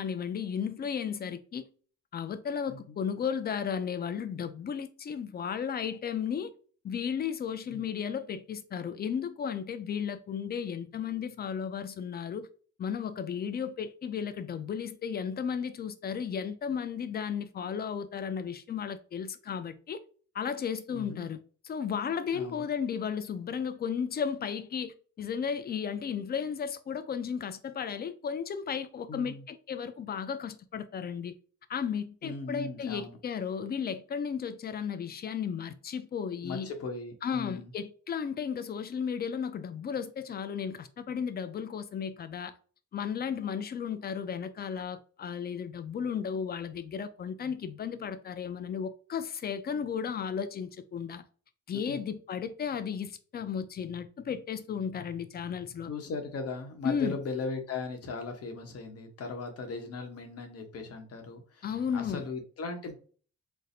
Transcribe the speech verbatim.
కానివ్వండి, ఇన్‌ఫ్లుయెన్సర్‌కి అవతల ఒక కొనుగోలుదారు అనేవాళ్ళు డబ్బులిచ్చి వాళ్ళ ఐటెమ్‌ని వీళ్ళు ఈ సోషల్ మీడియాలో పెట్టిస్తారు. ఎందుకు అంటే వీళ్ళకుండే ఎంతమంది ఫాలోవర్స్ ఉన్నారు, మనం ఒక వీడియో పెట్టి వీళ్ళకి డబ్బులిస్తే ఎంతమంది చూస్తారు, ఎంతమంది దాన్ని ఫాలో అవుతారన్న విషయం వాళ్ళకి తెలుసు కాబట్టి అలా చేస్తూ హుహు. ఉంటారు. సో, వాళ్ళదేం అవును. పోదండి. వాళ్ళు శుభ్రంగా కొంచెం పైకి నిజంగా ఈ అంటే ఇన్‌ఫ్లుయెన్సర్స్ కూడా కొంచెం కష్టపడాలి. కొంచెం పైకి ఒక హ్మ్. మెట్టెక్కే వరకు బాగా కష్టపడతారండి. ఆ హ్మ్. హ్మ్. మెట్టెప్పుడైతే అవును. ఎక్కారో వీళ్ళెక్కడి నుంచొచ్చారన్న విషయాన్ని మర్చిపోయి మర్చిపోయి. ఆ! హ్మ్. ఎట్లా అంటే ఇంక సోషల్ మీడియాలో నాకు డబ్బులొస్తే చాలు. నేను కష్టపడింది డబ్బుల కోసమే కదా! మనలాంటి మనుషులుంటారు వెనకాల ఆహ్, లేదు డబ్బులుండవు వాళ్ళ దగ్గర కొనటానికి ఇబ్బంది పడతారేమోనని ఒక్క సెకన్ గూడా ఆలోచించకుండా ఏది పడితే అది ఇష్టమొచ్చినట్టు పెట్టేస్తూ ఉంటారండి ఛానల్స్‌లో. చూసారు కదా! హ్మ్. మధ్యలో 'బెల్లవేట' అని చాలా ఫేమస్ అయింది. తర్వాత 'రెజినల్ మెండ్' అని జెప్పేసి అంటారు. అవును. అసలు ఇట్లాంటి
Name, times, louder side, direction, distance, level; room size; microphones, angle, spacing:
voice 1, 0.0-1.7 2.1-6.5 6.8-12.5 12.8-20.0 20.3-21.4 21.6-31.3 31.7-36.7 37.2-42.5 42.9-51.2 51.7-55.9 56.8-57.2 61.6-62.2, left 7 dB, 35° left, 0.4 m, -34 dB
voice 2, 20.9-21.3 22.3-22.7 29.1-29.4 32.2-33.2 36.4-37.7 51.9-52.0 55.9-63.0, left 3 dB, 55° left, 0.9 m, -38 dB
4.1 x 2.1 x 2.6 m
cardioid pair, 90°, 30 cm